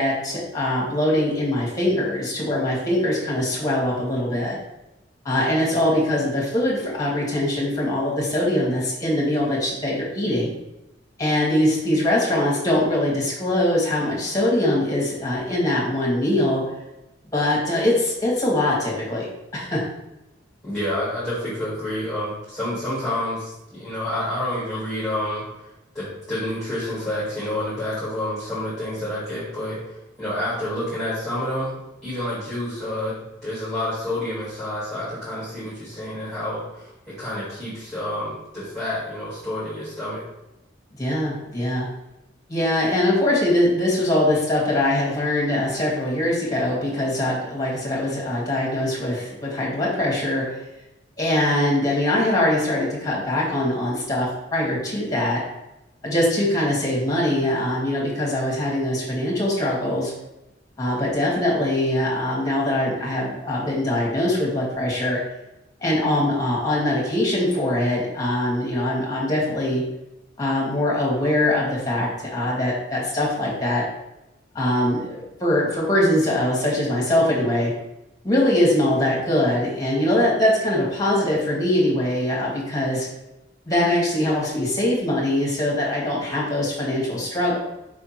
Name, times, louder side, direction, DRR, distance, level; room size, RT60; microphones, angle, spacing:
voice 1, 0.0-4.5 5.2-10.5 11.2-16.6 17.3-19.8 41.0-41.9 42.5-50.4 51.2-55.4 56.0-60.1 60.8-65.2 65.8-69.8 70.4-73.8 74.5-77.7 78.2-83.1 83.6-87.6, left 1 dB, 20° left, -4 dB, 1.3 m, -22 dB
voice 2, 20.6-25.6 25.9-40.2, left 1 dB, 5° left, -12 dB, 1.6 m, -29 dB
4.8 x 3.5 x 2.9 m, 0.93 s
head